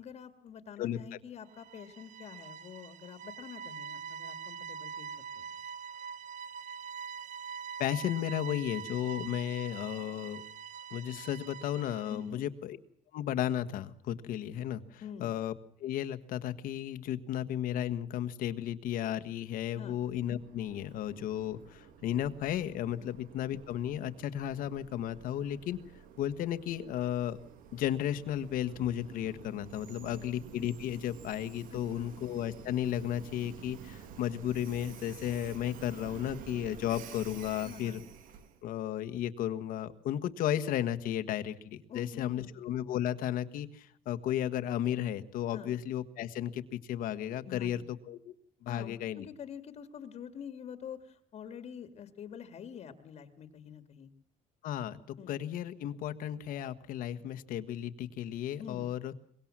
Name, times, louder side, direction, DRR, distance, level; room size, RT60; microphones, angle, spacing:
voice 1, 0.0-5.5 12.1-12.4 15.0-15.3 19.8-20.0 23.0-23.1 29.9-30.3 31.7-32.2 37.6-38.0 41.9-42.5 45.5-45.7 47.5-47.8 48.7-54.1 55.2-55.3 58.6-58.9, left 8 dB, 50° left, 11 dB, 1.8 m, -47 dB
voice 2, 0.8-1.2 7.8-10.4 10.9-12.8 13.1-15.5 15.8-25.8 26.2-27.4 27.7-38.0 38.6-48.3 48.6-49.3 54.6-59.1, left 11 dB, 75° left, 10 dB, 1.5 m, -34 dB
sound 1, 1.5-12.3, right 7 dB, 60° right, 1.0 m, -44 dB
Train, 19.9-38.6, right 7 dB, 75° right, 2.3 m, -50 dB
23.5 x 21.5 x 7.5 m, 0.62 s
cardioid pair, 145°, 14 cm